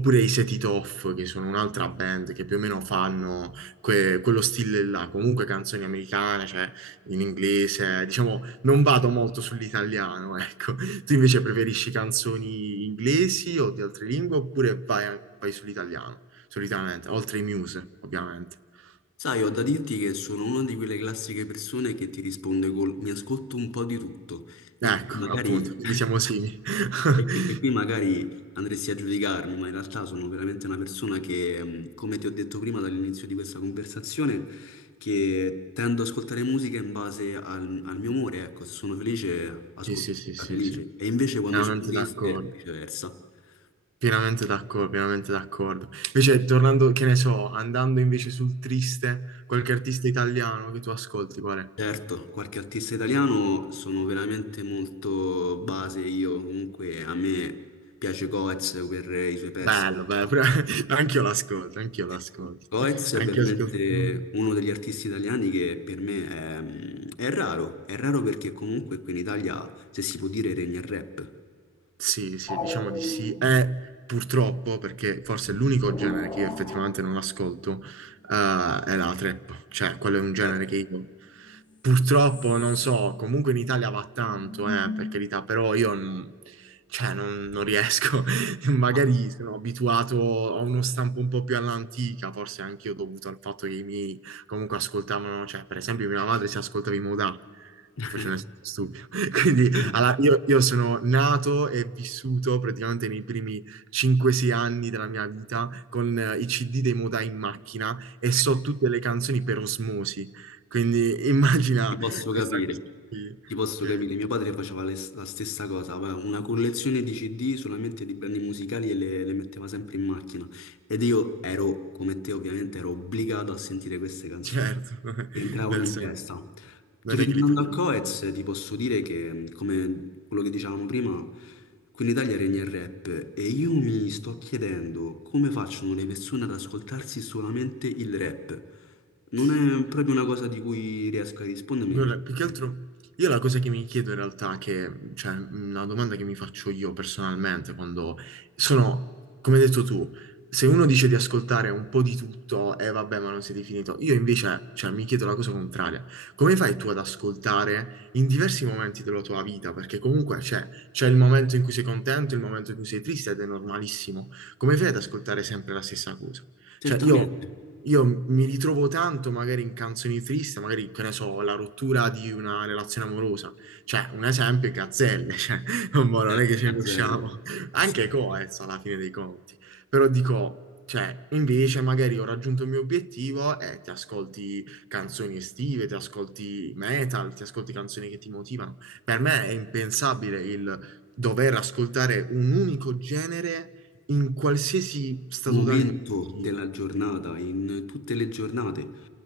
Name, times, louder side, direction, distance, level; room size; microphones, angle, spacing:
voice 1, 0.0-16.2 16.5-18.5 24.8-27.6 39.9-40.8 41.5-42.5 44.0-51.7 59.6-62.9 63.1-64.1 72.0-81.1 81.4-97.7 98.1-112.2 112.5-112.6 113.1-113.4 113.8-114.0 124.4-126.2 127.0-128.1 141.9-142.8 143.2-149.0 149.4-166.4 166.7-167.3 167.8-180.6 180.9-193.7 194.1-195.9 196.4-196.6, right 4 dB, 65° right, 0.5 m, -26 dB
voice 2, 19.2-26.0 27.3-40.0 40.4-43.2 51.8-57.6 58.0-59.8 62.7-71.3 80.4-80.6 88.9-89.0 98.0-98.3 99.7-99.9 111.9-112.8 113.5-124.7 125.3-126.8 127.1-131.6 131.9-138.6 139.3-142.1 142.4-142.6 166.8-167.3 176.3-177.2 177.8-178.1 195.5-199.0, left 3 dB, 75° left, 0.9 m, -29 dB
sound 1, 72.5-73.7 75.3-77.4 81.6-81.7 81.9-83.2 83.5-83.6 83.9-84.0 84.3-85.3 87.4-87.7, left 2 dB, 20° left, 0.7 m, -34 dB
28.5 x 18.0 x 8.2 m
head